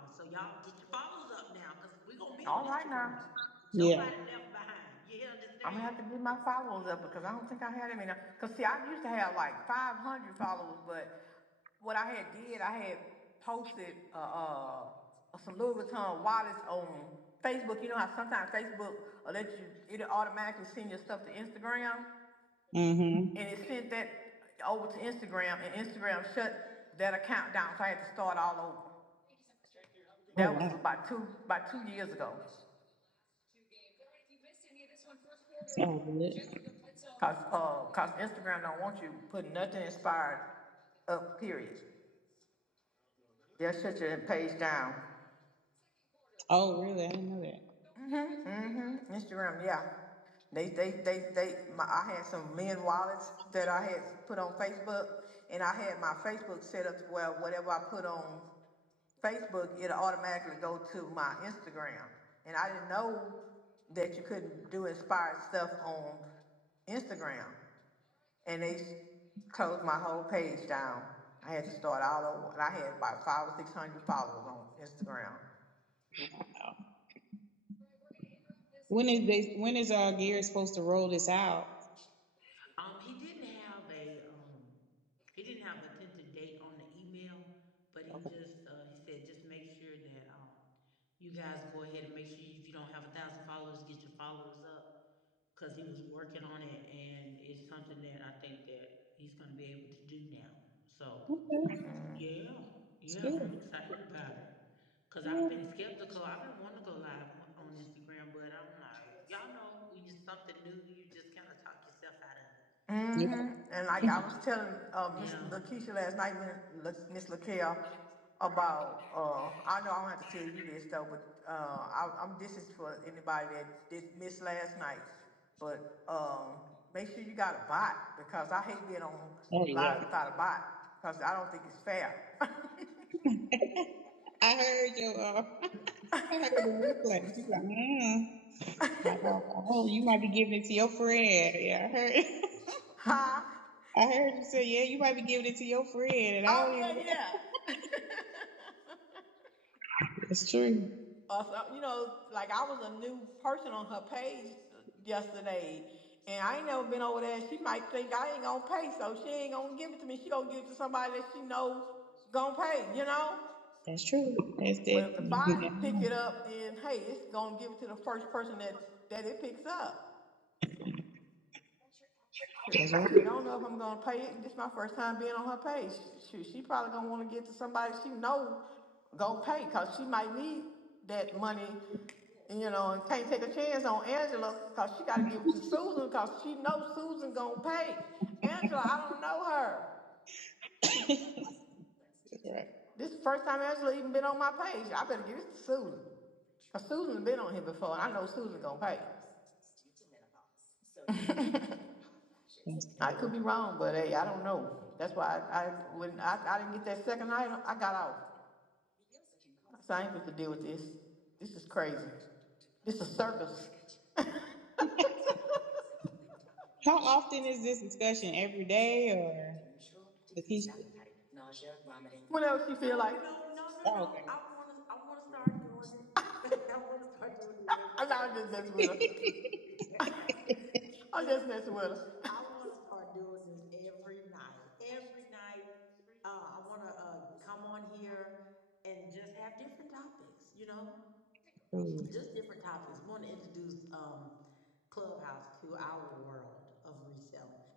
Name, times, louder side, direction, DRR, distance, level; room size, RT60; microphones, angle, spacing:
voice 1, 0.0-3.2 3.7-5.9 82.4-84.8 85.3-87.5 87.9-90.6 91.2-94.8 95.6-98.9 99.2-100.5 100.9-101.2 102.1-102.7 103.0-104.5 105.1-111.8 112.0-112.5 113.9-114.3 115.1-115.8 119.4-119.7 120.2-120.7 222.8-226.1 226.7-228.4 228.8-228.9 229.6-230.0 231.1-231.9 232.3-235.7 236.2-238.3 238.8-241.0 242.1-244.3 244.9-247.7, left 2 dB, 75° left, 6 dB, 5.1 m, -47 dB
voice 2, 2.4-3.1 5.6-11.4 11.8-13.0 13.4-14.9 15.3-17.1 17.4-22.0 23.4-24.1 24.6-26.5 26.9-28.8 29.7-32.4 33.7-34.1 34.4-35.8 36.3-36.4 36.8-40.4 41.1-41.7 43.6-45.0 46.3-46.4 48.0-49.9 50.5-55.1 55.5-58.4 59.2-62.1 62.4-63.3 63.9-66.2 66.9-67.6 68.5-68.9 69.5-71.1 71.4-75.4 78.7-78.8 101.8-102.2 107.6-107.7 109.1-109.2 112.9-117.9 118.4-125.0 125.6-125.8 126.1-126.6 126.9-127.9 128.3-129.3 129.7-130.6 131.0-133.0 135.7-135.8 136.1-136.9 138.8-139.4 139.7-139.8 143.0-143.6 143.8-144.0 146.5-149.2 151.3-155.8 156.3-161.8 162.3-163.4 164.9-168.8 169.1-169.9 172.7-172.8 173.2-178.5 179.1-180.6 181.0-181.8 182.3-185.4 185.7-188.0 188.4-189.9 193.0-196.0 196.7-199.0 200.1-200.2 201.0-201.8 202.5-202.7 203.0-204.7 205.0-208.1 209.7-210.9 211.4-212.1 212.8-213.7 214.2-214.9 215.5-216.7 219.7-220.4 220.6-220.8 221.3-223.1 226.2-226.3 227.7-228.9 230.0-230.1 231.1-232.0 236.1-236.2, equal, 5° left, 5 dB, 3.0 m, -38 dB
voice 3, 3.7-4.0 22.7-23.3 30.4-30.7 35.8-36.6 46.5-47.6 76.1-76.7 78.9-81.6 101.3-101.8 103.2-103.5 105.2-105.5 113.1-113.3 114.0-114.1 129.5-130.0 133.2-133.9 134.4-135.7 136.3-138.3 138.6-138.8 139.0-142.8 143.9-147.2 149.8-150.9 163.9-166.1 170.6-171.0 172.3-173.3 185.2-185.5 188.4-188.7 190.3-190.5 190.8-191.5 192.4-192.6 202.7-203.3 214.8-214.9 216.8-219.6 220.5-220.7 223.8-224.1 228.8-228.9 229.2-229.3 241.7-242.1, right 3 dB, 30° right, 13 dB, 1.4 m, -31 dB
29.5 x 29.0 x 5.9 m, 1.3 s
head